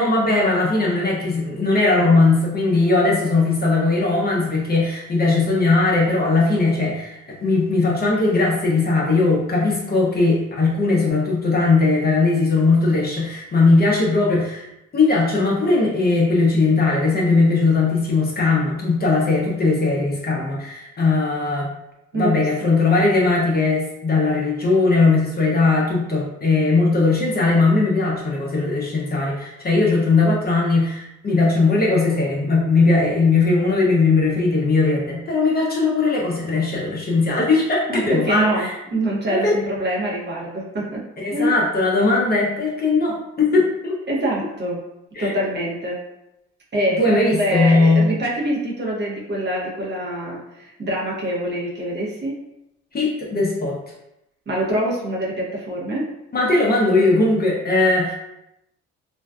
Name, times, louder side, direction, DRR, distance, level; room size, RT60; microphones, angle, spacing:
voice 1, 0.0-14.7 14.9-21.7 22.1-38.7 39.3-39.6 41.2-44.0 45.2-45.4 47.0-48.1 52.9-53.8 56.3-58.1, left 3 dB, 30° left, -3 dB, 0.6 m, -19 dB
voice 2, 37.9-41.0 41.3-41.5 44.1-44.8 45.2-46.0 46.7-52.3 54.5-56.1, right 1 dB, 35° right, -4 dB, 0.7 m, -25 dB
2.5 x 2.2 x 2.2 m, 0.86 s
cardioid pair, 90°, 30 cm